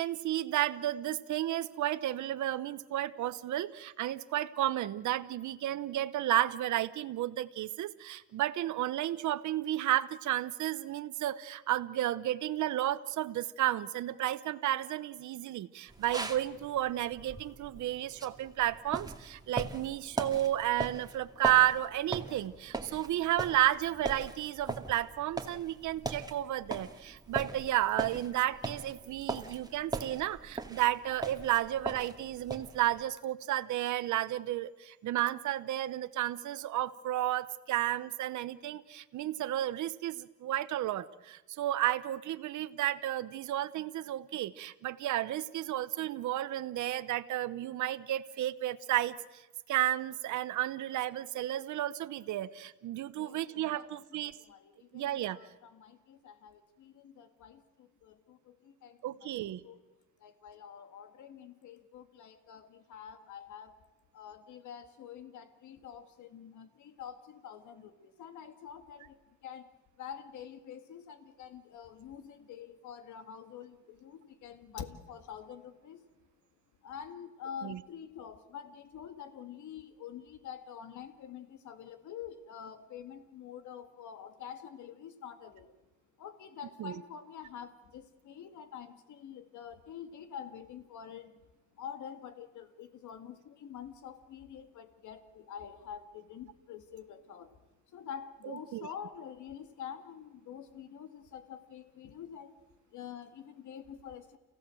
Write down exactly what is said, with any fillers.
can see that the, this thing is quite available, means quite possible, and it's quite common that we can get a large variety in both the cases. But in online shopping we have the chances, means uh, uh, g- getting the lots of discounts, and the price comparison is easily by going through or navigating through various shopping platforms like Meesho and Flipkart or anything. So we have a larger varieties of the platforms and we can check over there. But uh, yeah, uh, in that case, if we, you can say na, that uh, if larger varieties means larger scopes are there, larger de- demands are there, then the chances of frauds, scams and anything, means a ro- risk is quite a lot. So I totally believe that uh, these all things is okay, but yeah, risk is also involved in there, that um, you might get fake websites, scams and unreliable sellers will also be there, due to which we have to Yes, face. Kumari. Yeah, Even yeah. uh, from my place, I have experienced uh, twice to uh, two to three times in such Okay. issue. Like while or- ordering in Facebook, like uh, we have, I have, uh, they were showing that three tops in uh, three tops in thousand rupees, and I thought that it, we can wear in daily basis and we can uh, use it daily for uh, household use. We can buy it for thousand rupees and uh, Okay. three tops, but they told that only only that online payment is available, uh, payment mode of uh, cash on delivery is not available. Okay, that's fine Okay. for me. I have just paid and I'm still the till date I'm waiting for an order, but it it is almost three months of period, but yet I have didn't received at all. So that those Okay. are really scam, and those videos is such a fake videos, and uh, even day before yesterday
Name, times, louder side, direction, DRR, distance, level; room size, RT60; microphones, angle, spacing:
voice 1, 0.0-49.4 49.7-54.4 54.9-55.4 59.0-59.6 77.6-77.8 86.8-86.9 98.4-98.9, right 13 dB, 75° right, 12 dB, 0.9 m, -32 dB
sound 1, 15.9-33.1, right 3 dB, 15° right, 2.4 m, -40 dB
voice 2, 53.2-59.8 60.2-63.8 64.1-69.2 69.4-76.0 76.8-85.7 86.2-91.4 91.8-97.6 97.9-102.6 102.9-104.4, left 8 dB, 75° left, 9 dB, 2.0 m, -47 dB
30.0 x 16.5 x 7.6 m, 1.1 s
cardioid pair, 90°, 30 cm